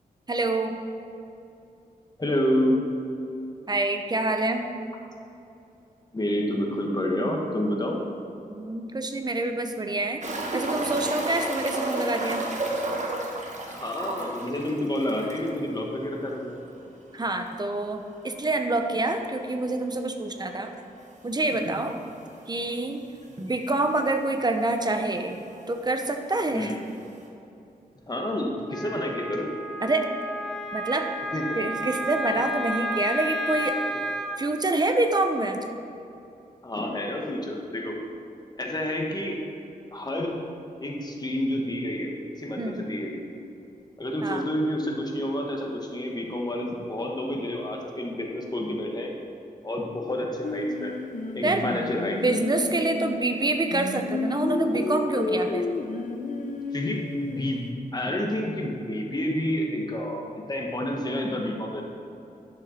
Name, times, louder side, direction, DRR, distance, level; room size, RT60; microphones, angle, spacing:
voice 1, 0.3-0.8 3.7-4.7 8.5-12.4 17.1-20.7 21.2-22.0 22.5-23.0 23.4-25.4 25.7-26.7 29.8-30.1 30.7-31.1 31.6-33.8 34.4-35.6 42.6-42.9 44.2-44.5 51.4-51.8 52.2-55.7, right 2 dB, 25° right, 5 dB, 0.8 m, -26 dB
voice 2, 2.2-2.8 6.1-8.0 13.7-16.6 21.6-21.7 23.5-23.7 26.5-26.8 28.1-29.6 31.3-31.6 36.6-38.0 38.6-39.4 39.9-40.3 40.8-43.2 44.0-49.1 49.6-51.0 51.3-52.4 56.7-57.7 57.9-61.8, left 1 dB, 25° left, 0 dB, 1.4 m, -29 dB
sound 1, 10.2-15.6 15.9-16.0 16.3-16.4 19.2-19.3 21.0-21.1 21.9-22.0 22.2-22.3 23.2-23.3 23.4-24.1 25.0-25.1, right 2 dB, 50° right, 1.3 m, -31 dB
Wind instrument woodwind instrument, 28.7-34.4, equal, ahead, 0.8 m, -32 dB
Singing, 50.4-57.7, left 3 dB, 55° left, 0.9 m, -31 dB
11.5 x 6.5 x 4.3 m, 2.7 s
wide cardioid pair, 90°, 15 cm